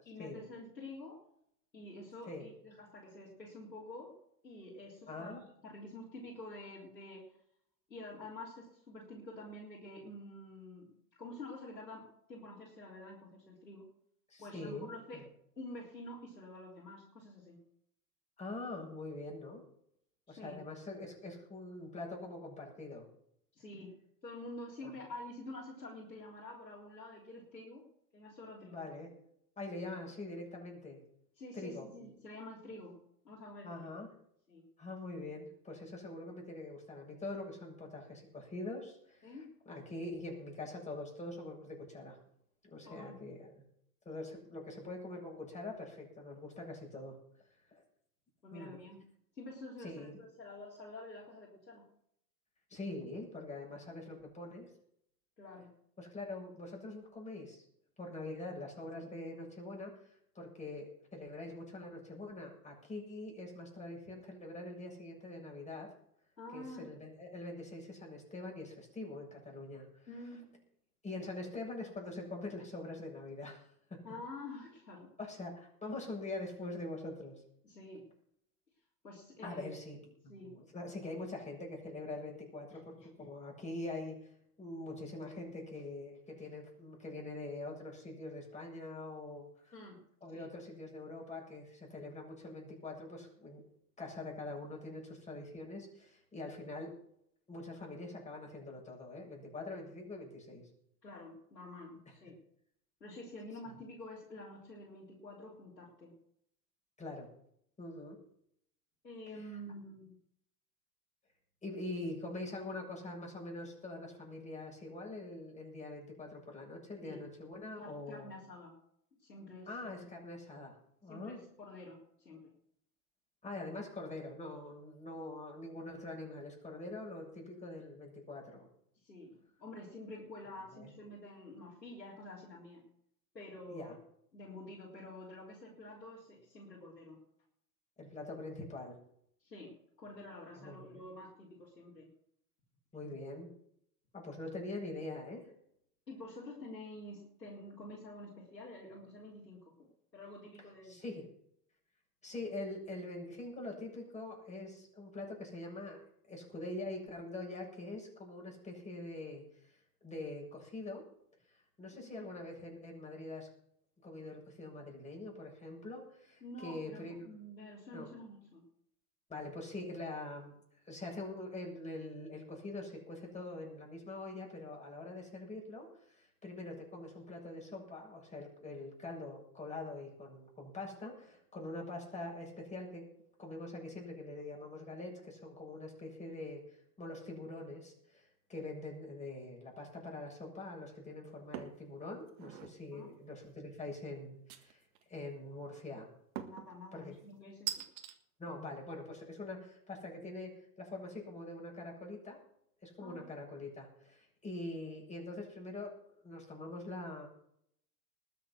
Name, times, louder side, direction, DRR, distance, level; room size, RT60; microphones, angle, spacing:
voice 1, 0.1-1.2 1.7-4.1 4.4-7.4 7.9-13.9 14.4-15.3 15.6-17.6 20.3-20.6 23.5-23.9 24.2-27.9 28.1-28.8 31.4-33.0 33.2-33.9 34.5-34.6 39.2-39.5 42.8-43.2 48.4-49.1 49.3-51.9 55.4-55.7 66.4-66.9 70.1-70.5 74.0-75.1 77.6-78.1 79.0-79.7 80.3-80.5 82.7-83.3 89.7-90.0 90.3-90.5 101.0-102.4 103.0-106.1 109.0-110.2 117.0-117.2 117.8-118.8 119.2-120.1 121.1-122.5 129.0-132.8 133.3-134.0 134.3-137.2 139.4-142.1 146.1-151.2 162.0-162.3 166.4-168.6 192.9-193.1 196.4-197.8 203.0-203.3, left 1 dB, 85° left, -5 dB, 3.7 m, -49 dB
voice 2, 5.1-5.4 14.3-15.2 18.4-19.6 20.3-23.1 24.8-24.9 28.6-29.1 29.6-31.0 31.5-31.9 33.6-34.1 34.8-39.4 39.7-42.2 42.6-43.5 44.0-47.2 47.7-47.8 48.5-48.8 49.8-50.1 52.7-54.7 56.0-57.7 58.0-65.9 66.5-70.1 71.0-73.7 75.2-77.4 79.4-80.0 80.2-84.1 84.6-89.8 90.2-93.6 94.0-96.9 97.5-100.6 107.0-107.3 107.8-108.2 109.3-109.4 111.6-118.3 119.7-121.4 123.4-128.7 130.7-130.9 133.7-134.0 138.0-139.0 140.6-141.0 142.9-143.5 144.1-145.4 150.8-151.2 152.2-156.0 156.3-161.0 161.8-163.5 164.0-167.3 167.9-168.1 169.3-170.5 170.8-183.0 183.4-194.8 195.1-196.1 196.9-197.2 198.4-202.4 202.8-205.9 206.2-207.3, left 2 dB, 15° left, -2 dB, 7.2 m, -44 dB
sound 1, 191.5-191.8 192.3-192.8 194.5-195.0 196.4-196.7 197.7-198.1, right 11 dB, 60° right, 1.9 m, -41 dB
20.0 x 7.5 x 6.2 m, 0.71 s
figure-of-eight pair, 85°, 48 cm